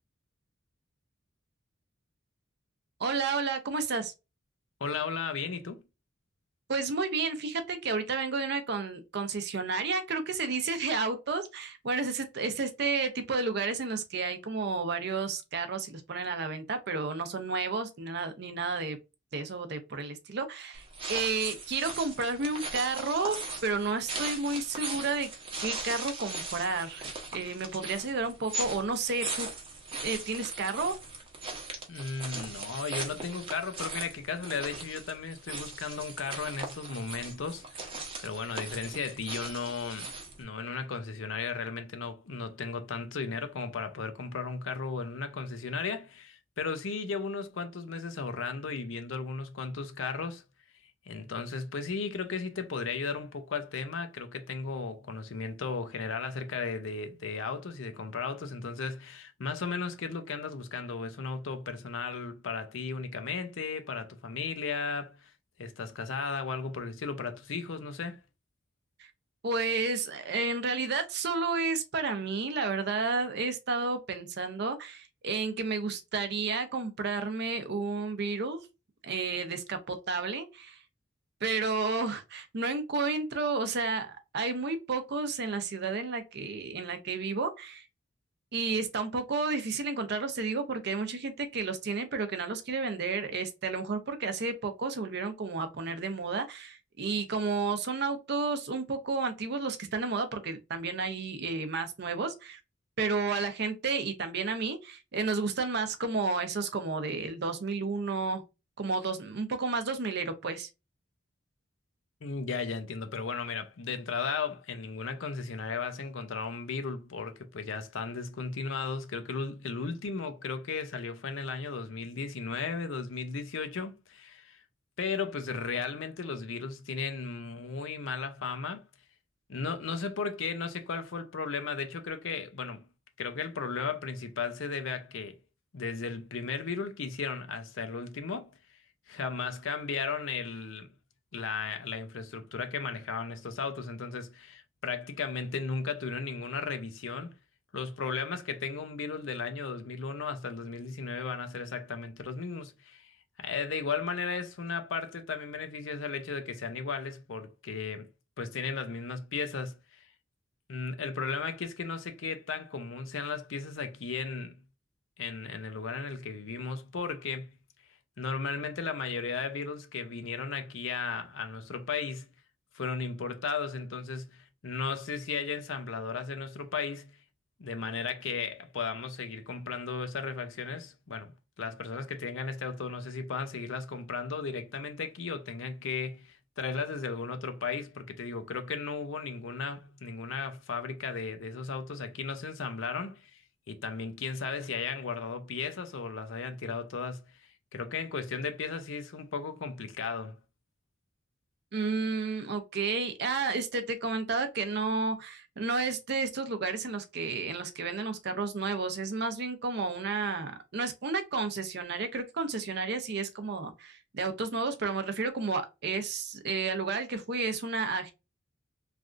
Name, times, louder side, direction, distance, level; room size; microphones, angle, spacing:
voice 1, 3.0-4.1 6.7-19.0 19.3-23.4 23.6-25.3 25.6-29.5 30.0-30.9 69.0-69.1 69.4-78.6 79.0-80.8 81.4-87.8 88.5-102.6 103.0-108.4 108.8-110.7 201.7-218.1, right 4 dB, 60° right, 0.6 m, -31 dB
voice 2, 4.8-5.8 31.9-37.9 38.2-40.1 40.4-50.4 51.1-65.3 65.6-68.2 112.2-124.6 125.0-128.8 129.5-132.8 133.2-135.4 135.7-138.6 139.1-140.9 141.3-147.3 147.7-158.1 158.4-160.0 160.7-164.5 165.2-167.5 168.2-172.3 172.7-177.1 177.6-181.3 181.6-193.4 193.7-197.2 197.7-200.4, left 5 dB, 90° left, 0.6 m, -35 dB
sound 1, 20.7-40.4, right 3 dB, 30° right, 0.8 m, -39 dB
3.3 x 2.4 x 2.5 m
head